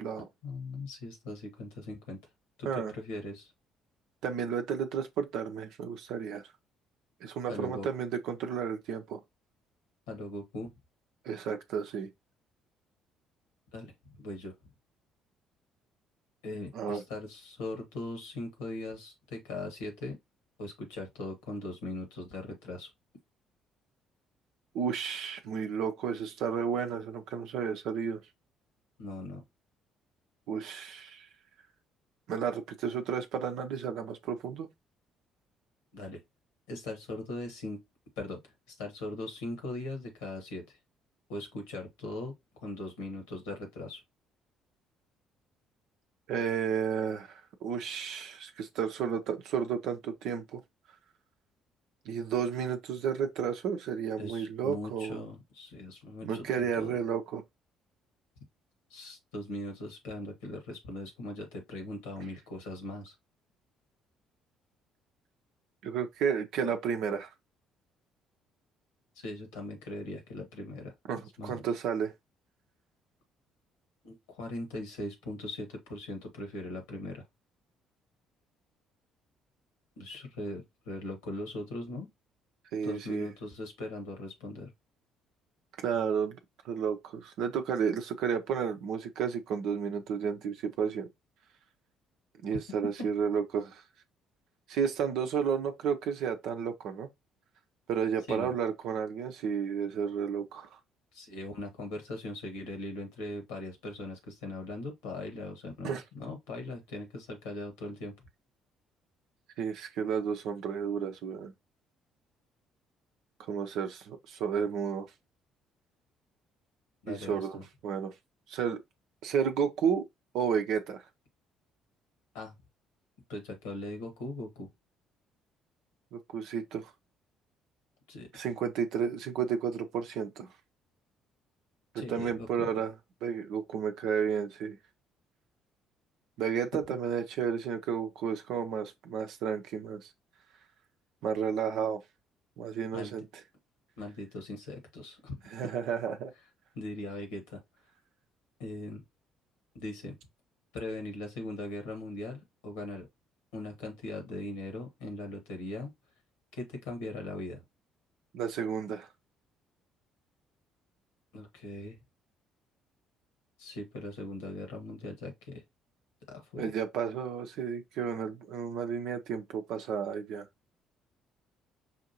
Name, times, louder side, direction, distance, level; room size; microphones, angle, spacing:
voice 1, 0.4-2.2 2.6-3.5 7.5-7.9 10.1-10.7 13.7-13.9 14.2-14.5 16.4-20.2 20.6-22.9 29.0-29.4 35.9-36.2 36.7-37.8 38.2-40.8 41.3-42.3 42.6-44.0 54.2-57.0 58.9-63.1 69.1-70.9 71.4-71.6 74.0-77.2 80.0-82.1 82.8-84.7 98.3-98.5 101.1-108.1 117.0-117.6 122.3-122.5 123.3-124.7 128.1-128.3 131.9-132.7 142.9-143.1 144.0-145.4 146.7-147.6 148.6-149.0 149.7-150.1 150.7-153.1 153.5-155.9 156.5-157.6 161.3-162.0 163.6-165.6 166.3-166.7, left 2 dB, 70° left, 1.3 m, -40 dB
voice 2, 4.2-6.4 7.2-9.2 11.2-12.1 16.7-17.0 24.7-28.2 30.5-31.3 32.3-34.7 46.3-50.6 52.1-55.2 56.2-57.4 65.8-67.3 71.1-72.1 82.7-83.3 85.8-86.4 86.6-91.1 92.4-93.8 94.7-97.1 97.9-100.8 105.8-106.0 109.6-111.5 113.4-115.1 117.1-118.1 118.5-118.8 119.2-120.0 120.3-121.0 126.1-126.9 128.3-130.5 132.1-132.9 133.2-134.8 136.4-140.1 141.2-142.0 142.6-143.3 145.5-146.3 158.3-159.1 166.6-170.5, right 7 dB, 60° right, 0.6 m, -32 dB
5.6 x 2.7 x 2.8 m
figure-of-eight pair, 50°, 0 cm